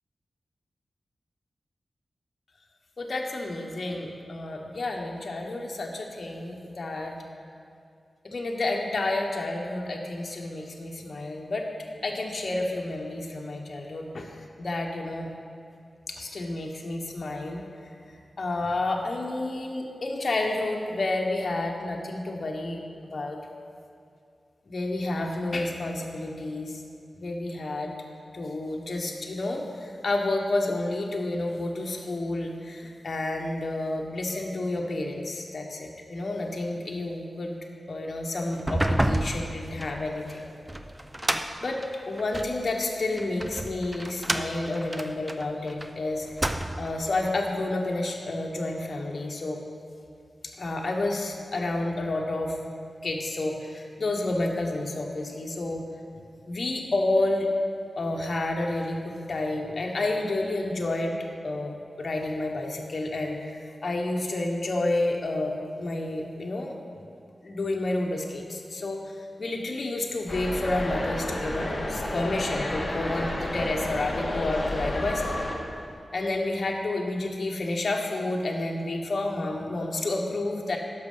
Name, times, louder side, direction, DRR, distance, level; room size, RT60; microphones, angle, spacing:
voice 1, 3.0-7.2 8.2-11.7 12.0-15.3 16.1-17.9 18.4-23.4 24.7-26.8 27.2-28.0 28.3-37.6 37.9-40.5 41.6-49.6 50.6-52.6 53.0-55.8 56.5-57.5 58.0-61.2 61.4-66.8 67.4-75.3 76.1-80.8, left 2 dB, 60° left, 1 dB, 1.2 m, -30 dB
sound 1, 38.5-42.6 43.2-45.9 46.2-47.0, right 1 dB, 15° right, 0.5 m, -30 dB
sound 2, 70.3-75.6, left 1 dB, 35° left, 1.5 m, -31 dB
10.5 x 6.5 x 5.6 m, 2.4 s
cardioid pair, 65°, 0 cm